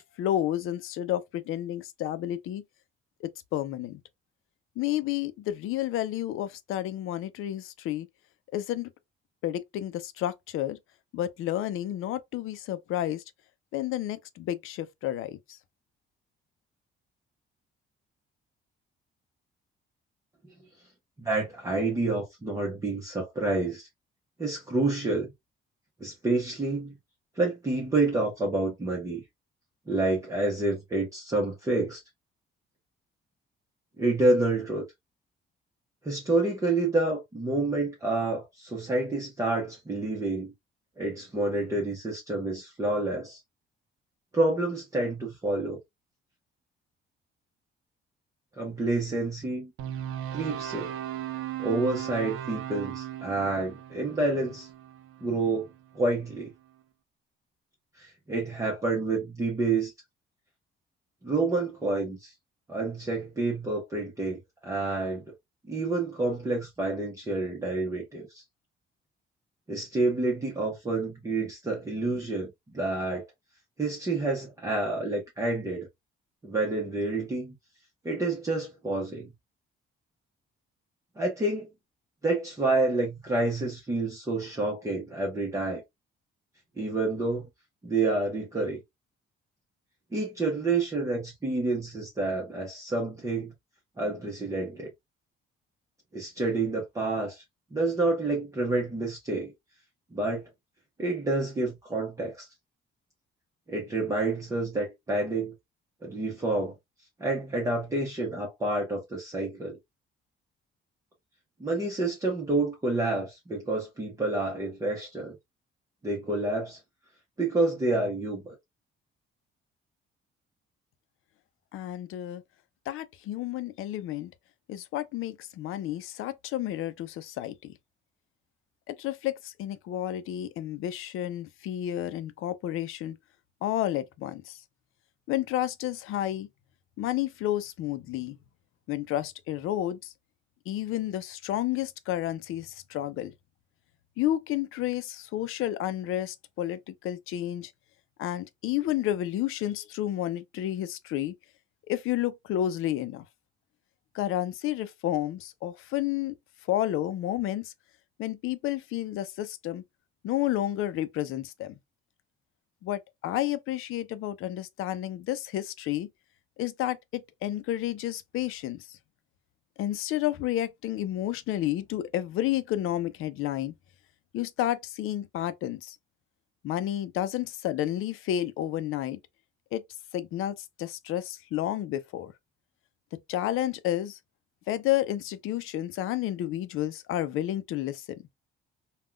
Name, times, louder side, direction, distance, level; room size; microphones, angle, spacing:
voice 1, 0.0-2.6 3.2-4.0 4.8-8.1 8.5-8.9 9.4-10.8 11.1-13.2 13.7-15.6 121.7-122.4 122.9-124.3 124.7-127.7 128.9-133.2 133.6-134.6 135.3-136.5 137.0-138.4 138.9-140.1 140.7-143.3 144.2-147.7 148.2-151.3 151.9-153.2 154.1-156.4 156.7-157.7 158.2-159.8 160.2-161.8 162.8-166.1 166.6-169.0 169.8-173.7 174.3-176.0 176.6-179.2 179.7-179.8 180.1-182.3 183.3-184.2 184.7-188.2, left 13 dB, 80° left, 0.5 m, -31 dB
voice 2, 21.2-23.9 24.4-25.3 26.0-26.9 27.4-29.2 29.9-32.0 34.0-34.8 36.0-40.5 41.0-43.4 44.3-45.8 48.6-49.7 50.3-50.9 51.6-54.7 55.2-55.7 55.9-56.5 58.0-59.9 61.2-62.3 62.7-65.2 65.7-68.4 69.7-72.5 72.7-73.2 73.8-75.9 76.4-77.5 78.0-79.3 81.2-81.7 82.2-85.8 86.8-87.5 87.8-88.8 90.1-93.5 94.0-94.9 96.1-97.4 97.7-99.5 100.1-100.4 101.0-102.5 103.7-105.5 106.0-106.7 107.2-109.8 111.6-115.4 116.0-116.8 117.4-118.5, right 2 dB, 15° right, 0.8 m, -28 dB
sound 1, 49.8-56.0, right 11 dB, 85° right, 0.4 m, -37 dB
3.6 x 2.3 x 2.3 m
cardioid pair, 155°, 21 cm